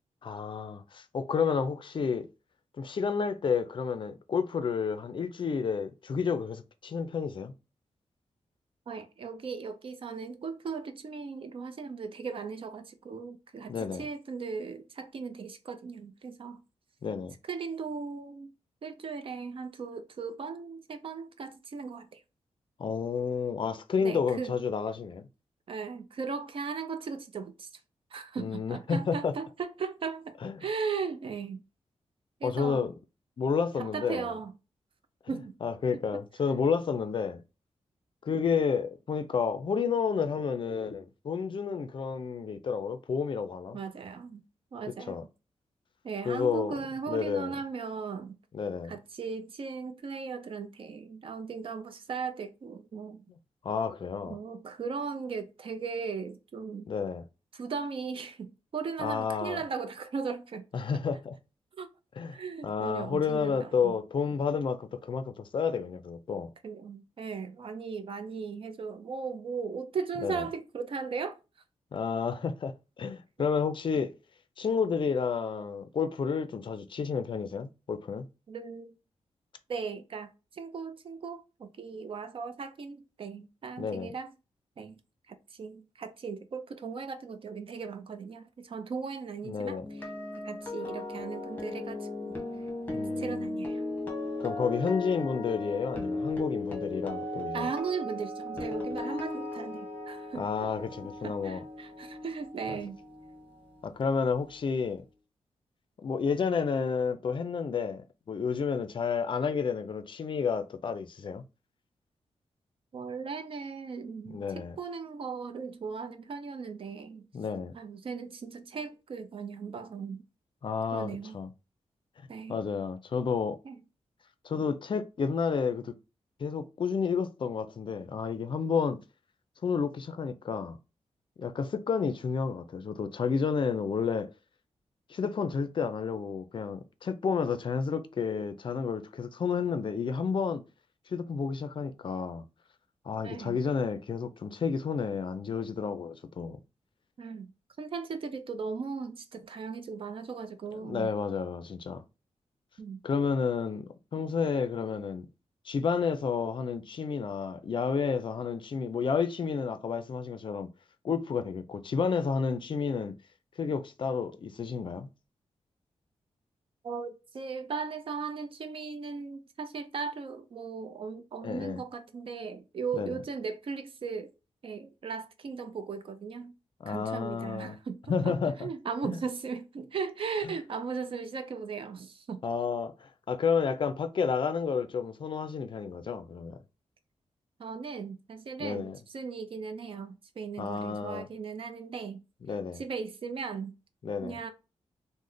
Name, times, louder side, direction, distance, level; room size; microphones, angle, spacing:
voice 1, 0.2-2.3 2.8-7.5 13.7-14.0 17.0-17.4 22.8-25.3 28.4-29.3 30.4-30.6 32.4-32.9 33.4-34.3 35.6-37.4 38.3-43.8 45.1-45.2 46.3-46.7 47.1-47.5 48.5-48.9 53.6-54.4 56.9-57.2 59.0-59.6 60.7-61.4 62.2-62.4 62.6-66.5 70.2-70.4 71.9-74.1 74.6-78.3 83.8-84.1 89.4-89.9 92.9-93.5 94.4-97.7 100.3-101.6 102.7-102.8 103.8-105.0 106.0-111.4 114.3-114.8 117.3-117.7 120.6-121.5 122.5-123.6 124.4-125.9 126.4-129.0 129.6-130.8 131.4-134.3 135.1-140.6 141.1-142.4 143.1-146.6 150.7-152.0 153.0-155.3 155.7-160.7 161.0-163.1 163.6-165.1 171.4-171.8 172.9-173.2 176.8-177.8 178.1-178.7 179.0-179.2 180.4-180.5 182.4-186.6 188.6-189.0 190.6-191.3 192.5-192.8 194.0-194.4, left 6 dB, 45° left, 0.4 m, -31 dB
voice 2, 8.9-16.6 17.5-18.5 18.8-22.2 24.0-24.6 25.7-27.7 28.1-31.6 32.4-32.9 33.8-34.5 35.3-35.5 35.9-36.0 43.7-44.4 44.7-45.2 46.0-48.4 48.9-53.2 54.3-56.9 57.5-60.7 61.8-61.9 62.3-64.0 66.6-71.4 78.5-79.0 79.7-84.3 84.8-85.0 85.3-90.1 90.4-92.3 93.2-93.8 97.5-100.7 101.2-103.0 112.9-117.3 117.7-120.2 120.9-121.4 122.3-122.6 123.6-123.8 143.2-143.6 147.2-147.5 147.8-151.1 152.8-153.0 166.8-174.3 174.6-176.5 176.9-182.4 187.6-192.2 192.7-193.8 194.2-194.5, right 5 dB, 50° right, 0.5 m, -37 dB
sound 1, 89.8-103.9 104.1-104.4, left 2 dB, 15° left, 1.1 m, -37 dB
3.2 x 2.1 x 3.8 m
wide cardioid pair, 125°, 11 cm